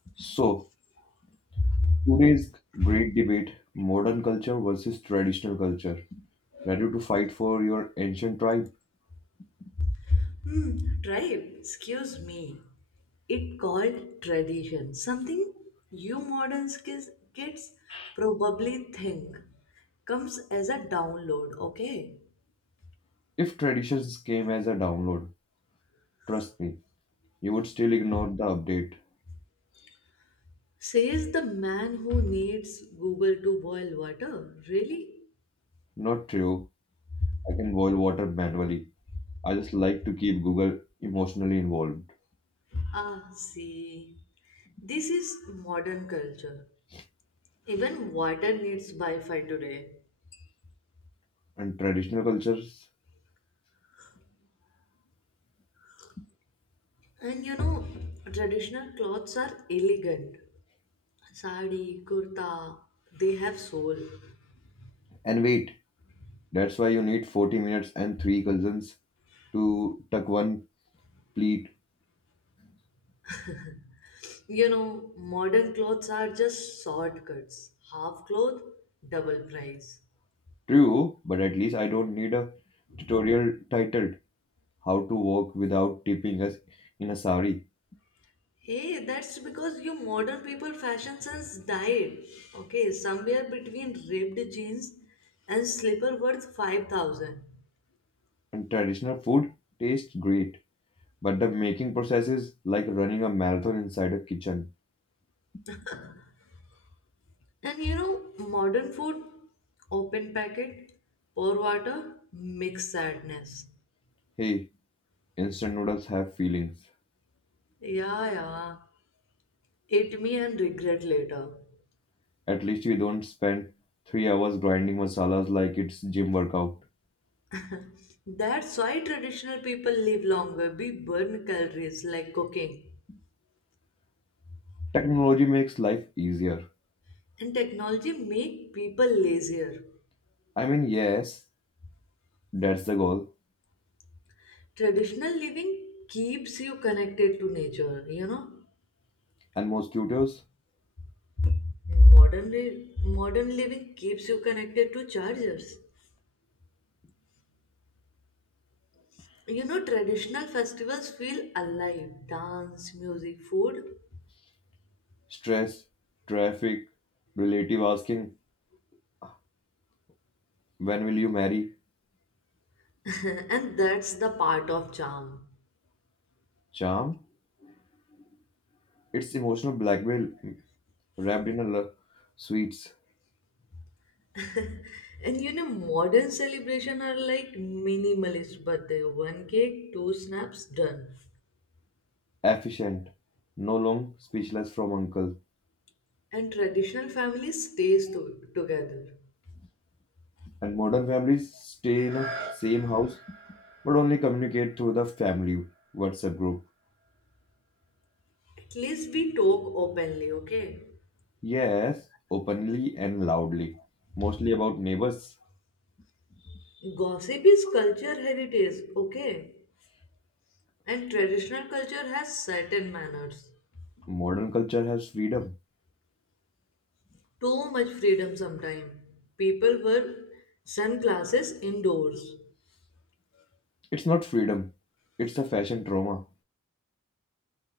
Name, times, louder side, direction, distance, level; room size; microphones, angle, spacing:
voice 1, 0.2-0.6 2.1-6.0 6.6-8.7 17.9-18.2 23.4-25.3 26.3-26.8 27.4-29.0 36.0-36.7 37.4-38.8 39.4-42.0 46.9-47.0 51.6-52.8 56.2-56.3 65.2-65.7 66.5-68.9 69.5-70.6 71.4-71.7 80.7-82.6 83.0-84.2 84.8-86.6 87.0-87.6 98.5-99.5 99.8-100.5 101.2-104.7 105.5-105.6 114.4-114.7 115.4-116.7 122.5-123.7 124.1-126.8 134.9-136.7 140.6-141.4 142.5-143.3 149.6-150.4 165.3-165.8 166.3-166.8 167.4-168.3 169.2-169.4 170.8-171.7 176.7-177.2 179.1-180.6 181.2-181.9 182.4-182.9 192.4-193.0 193.6-195.4 200.6-203.2 203.8-205.7 205.9-206.6 211.4-212.0 212.3-213.7 214.2-215.3 224.1-225.5 233.9-234.7 235.2-236.2, left 3 dB, 25° left, 0.4 m, -27 dB
voice 2, 1.6-2.0 2.8-3.0 6.5-6.7 10.1-12.7 13.3-17.7 18.2-19.5 20.1-22.2 30.8-35.2 42.7-44.1 44.8-46.6 47.7-50.0 57.2-60.4 61.4-62.8 63.1-64.3 73.2-73.8 74.1-79.9 82.9-83.0 88.7-95.0 95.5-97.6 105.7-106.2 107.6-109.5 109.9-110.9 111.4-113.7 117.8-118.8 119.9-121.6 127.5-128.0 128.3-132.9 137.4-139.9 144.8-148.7 151.4-151.6 151.9-155.8 159.5-164.0 173.1-175.5 184.3-191.1 196.3-199.1 208.7-210.9 216.8-219.6 220.9-223.5 227.4-230.4 230.7-232.5, left 3 dB, 65° left, 0.8 m, -29 dB
sound 1, 201.9-207.5 208.1-208.2, right 2 dB, 60° right, 1.5 m, -44 dB
3.8 x 2.2 x 2.3 m
head